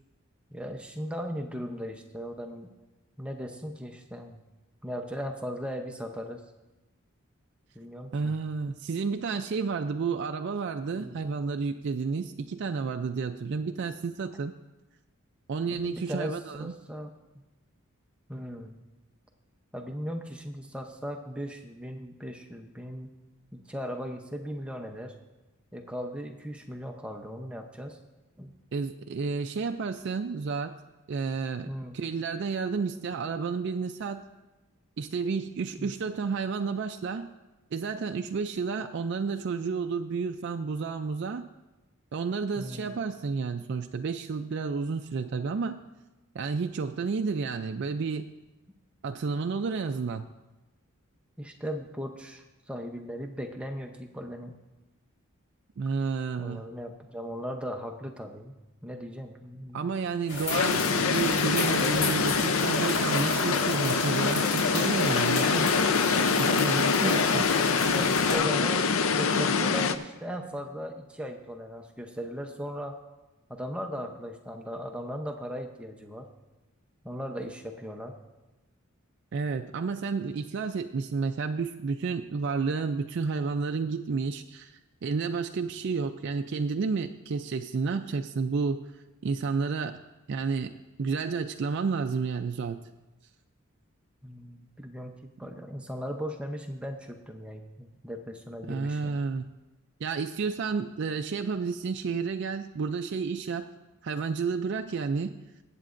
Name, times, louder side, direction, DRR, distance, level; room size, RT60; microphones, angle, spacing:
voice 1, 0.5-2.7 3.2-4.4 4.8-6.4 7.7-8.4 10.9-11.2 15.7-17.1 18.3-18.8 19.7-23.1 23.5-25.2 25.7-28.0 28.4-28.5 31.7-32.0 35.8-35.9 42.6-42.9 51.4-54.6 56.4-58.5 58.8-59.9 66.4-67.3 67.9-73.0 73.5-76.3 77.0-78.2 94.2-99.2, equal, 5° right, 4 dB, 0.6 m, -38 dB
voice 2, 8.1-14.5 15.5-16.7 28.7-30.8 31.1-31.7 31.9-34.2 35.0-37.3 37.7-41.5 42.1-45.8 46.3-48.3 49.0-50.3 55.8-56.6 59.7-65.7 66.4-67.5 79.3-90.0 90.3-92.8 98.7-99.5 100.0-103.7 104.0-105.4, right 5 dB, 55° right, 6 dB, 0.4 m, -31 dB
sound 1, 60.3-68.3, left 2 dB, 90° left, 3.9 m, -33 dB
sound 2, 60.5-69.9, left 5 dB, 70° left, 0.5 m, -25 dB
Wind instrument woodwind instrument, 60.6-65.7, right 8 dB, 20° left, 1.2 m, -45 dB
21.5 x 8.2 x 2.5 m, 1.1 s
head